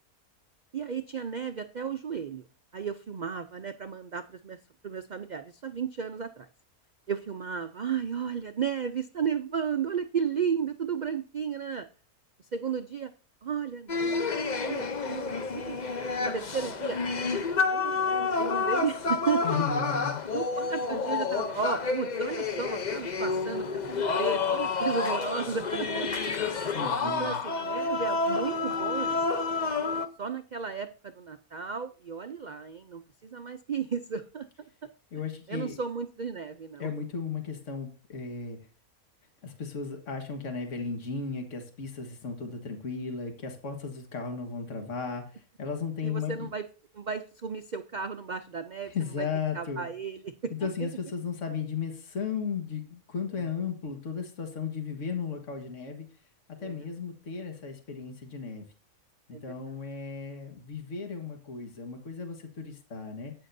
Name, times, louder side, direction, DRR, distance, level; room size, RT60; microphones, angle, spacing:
voice 1, 0.7-2.5 2.7-4.6 4.8-6.5 7.1-11.9 12.5-13.1 13.4-15.8 16.3-19.6 20.3-29.2 30.2-34.5 35.5-36.9 46.0-46.6 46.9-49.3 49.5-50.9 56.6-56.9 59.3-59.4, right 6 dB, 65° right, 9 dB, 0.4 m, -34 dB
sound 1, 13.9-30.1, left 4 dB, 40° left, 0.7 m, -29 dB
voice 2, 19.4-20.2 26.7-27.4 35.1-35.8 36.8-38.6 39.4-46.5 48.9-49.9 50.5-56.1 56.6-58.7 59.3-63.3, left 5 dB, 55° left, 4 dB, 1.9 m, -35 dB
13.5 x 9.3 x 2.7 m, 0.37 s
omnidirectional pair, 1.6 m